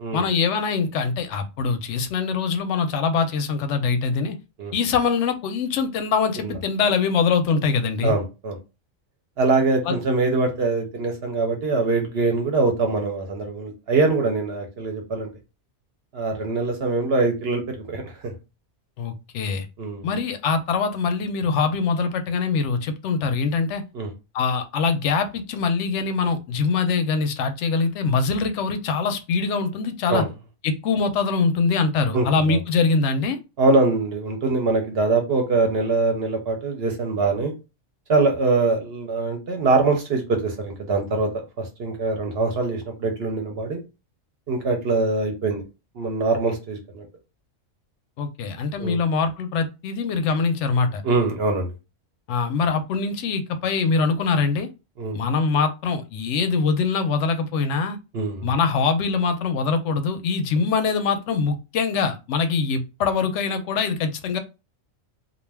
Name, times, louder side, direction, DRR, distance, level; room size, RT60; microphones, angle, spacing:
voice 1, 0.1-4.4 4.7-8.1 9.9-10.0 19.0-19.7 20.0-23.8 24.3-30.2 30.6-33.4 48.2-51.0 52.3-54.7 55.1-58.0 58.4-64.4, left 5 dB, 70° left, 8 dB, 0.8 m, -23 dB
voice 2, 8.0-8.6 9.4-15.3 16.1-18.3 19.8-20.1 23.9-24.1 30.1-30.3 32.1-32.6 33.6-37.5 38.1-41.3 41.8-43.8 44.5-45.6 45.9-47.0 48.8-49.0 51.0-51.7 55.0-55.2 58.1-58.5, right 3 dB, 60° right, 3 dB, 0.8 m, -23 dB
2.4 x 2.2 x 3.2 m, 0.28 s
omnidirectional pair, 1.4 m